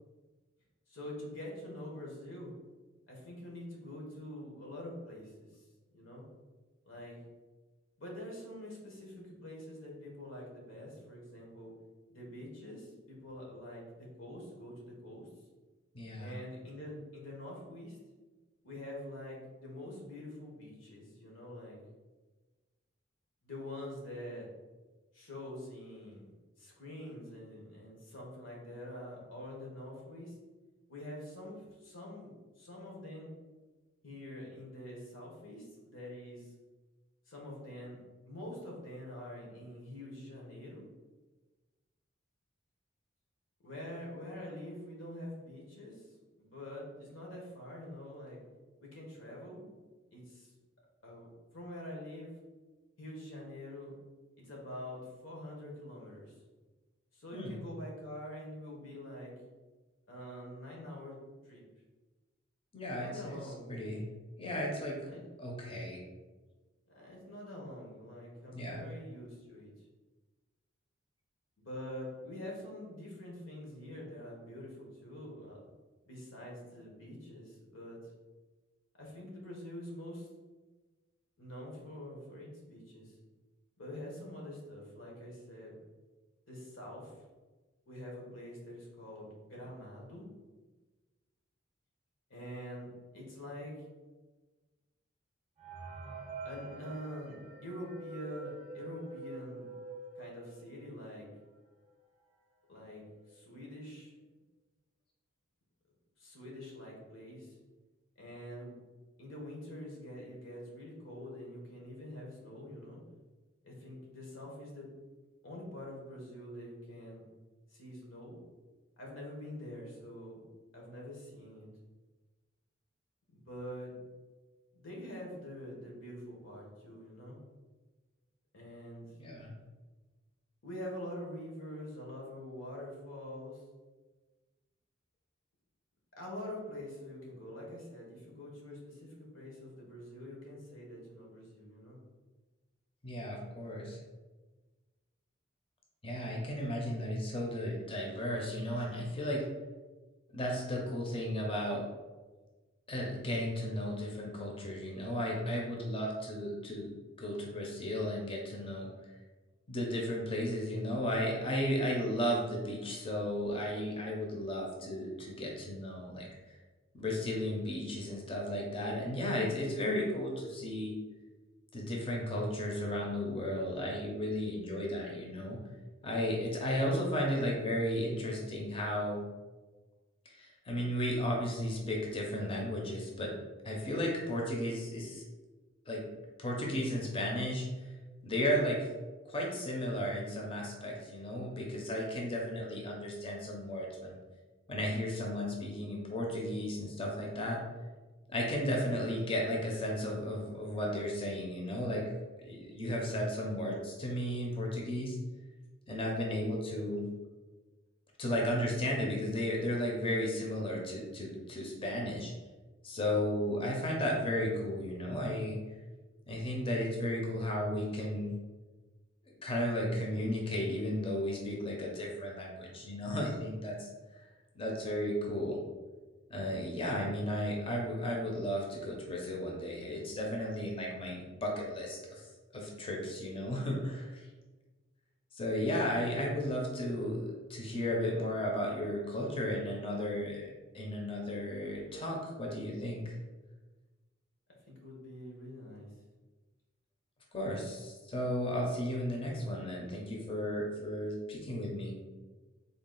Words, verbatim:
So to get to know Brazil, I think you need to go to a lot of places, you know? Like, but there are some specific places that people like the best. For example, the beaches. People like the coast, go to the coast. Yeah. And in the in the northwest, we have like the most beautiful beaches, you know, like the ones that shows in screens and, and something like that are all in the northwest. We have some some some of them here in the southeast. That is, some of them, most of them are in Rio de Janeiro. Where where I live, we don't have beaches, but it's not that far, you know. Like we can travel. It's uh, from where I live, Rio de Janeiro. It's about four hundred kilometers. So you can go by car, and it will be like a nine-hour trip. Yeah, Not it's that it's long. pretty. Yeah, it's like Uh, okay. It's not that long. Like I'm Yeah. very used to it. But we have some different things here that are beautiful too, uh, besides the beaches. But I think the Brazil is most known for for its beaches. But we have some other stuff. Like I said, the south, we have a place that is called Gramado, and it's like an um, European European kind of city, like like Swedish Swedish like place. And in the winter it's get, it gets really cold, and you can even have snow, you know. I think the south is the only part of Brazil that you can see snow. I've never been there, so I've never seen it. But they have the the beautiful part too, you know. And Yeah. we have a lot of rivers, a lot of waterfalls, a lot of places you can go. Like I said, if you go to a specific place of the Brazil, you can say that you know Brazil, you know. Yeah, of course. Yeah, I can imagine that it's so di- diverse, you know, and I feel like that's the cool thing about uh, getting to know different cultures. You know, I I would love to to go to Brazil and get to know the different places. You know, I I I love the beach, so I I would love to to get to know like Brazilian beaches and stuff like that. And yeah, it's it's very cool to see the different cultures around the world. I really enjoy that, you know. I it's I also find it like very interesting how, I mean, we obviously speak different languages, but I feel like Portuguese is like Portuguese and Spanish, they are like quite similar in some aspects, you know, because I can definitely understand some words when when I hear someone speaking in Portuguese and stuff like that. I can definitely get like a sense of, of, of what they're saying, you know, like y- you have said some words to me in Portuguese and I've been able to to like understand it because they they're like very similar to to to Spanish. So I find that very cool, you know. I I think that it's very cool how we can kind of like communicate even though we speak like a different language, you know. I think that's that's very cool. Uh, yeah, I mean, I, I, would I would love to go to Brazil one day. It's definitely in like my bucket list of, of trips, you know. So yeah, I, I would love to to hear a bit more about your culture in another in another talk. What do you think? I think it would be really nice. Of course. So I'll see you in the next one, and thank you for for speaking with me.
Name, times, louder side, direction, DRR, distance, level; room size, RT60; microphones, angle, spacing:
voice 1, 0.9-2.5 3.1-5.6 5.9-6.2 6.8-7.2 8.0-11.7 12.1-15.3 16.2-18.0 18.6-21.8 23.4-24.5 25.1-26.3 26.6-30.3 30.9-33.3 34.0-36.5 37.3-38.0 38.2-40.8 43.6-46.1 46.4-48.4 48.8-49.7 50.1-50.5 51.0-52.4 53.0-53.9 54.4-56.3 57.1-59.3 60.1-61.2 61.4-61.6 62.9-63.7 64.0-64.2 65.0-65.2 66.9-69.7 71.6-75.6 76.0-78.0 79.0-80.3 81.4-83.1 83.8-85.8 86.5-87.1 87.9-90.3 92.3-93.8 96.4-97.4 97.6-99.7 100.1-101.3 102.7-104.2 106.2-107.6 108.2-108.7 109.2-113.0 113.6-114.9 115.4-117.2 117.7-118.4 119.0-120.5 120.7-121.7 123.3-124.0 124.7-127.4 128.5-129.1 130.6-133.6 136.2-142.0 233.8-233.9 244.7-245.9, left 1 dB, 85° left, -2 dB, 1.1 m, -45 dB
voice 2, 15.9-16.3 57.3-57.6 62.7-63.4 63.7-64.0 64.4-65.0 65.4-66.0 68.5-68.8 129.2-129.5 143.0-144.0 146.0-149.4 150.3-151.8 152.9-156.9 157.2-158.9 159.7-166.3 166.9-170.9 171.7-175.6 176.0-179.2 180.3-183.3 183.6-185.2 185.9-186.0 186.4-187.9 188.2-188.9 189.2-194.2 194.7-197.6 198.3-202.0 202.4-205.2 205.9-207.1 208.2-212.3 212.8-215.6 216.3-218.3 219.4-224.3 224.6-225.6 226.3-232.2 232.5-234.3 235.3-240.5 240.7-243.2 247.3-251.9, left 1 dB, 30° left, -1 dB, 0.6 m, -34 dB
sound 1, 95.6-101.0 101.5-101.6 101.8-101.9 102.6-102.7 103.1-103.4, right 3 dB, 35° right, 0.6 m, -47 dB
3.8 x 2.3 x 3.8 m, 1.2 s
head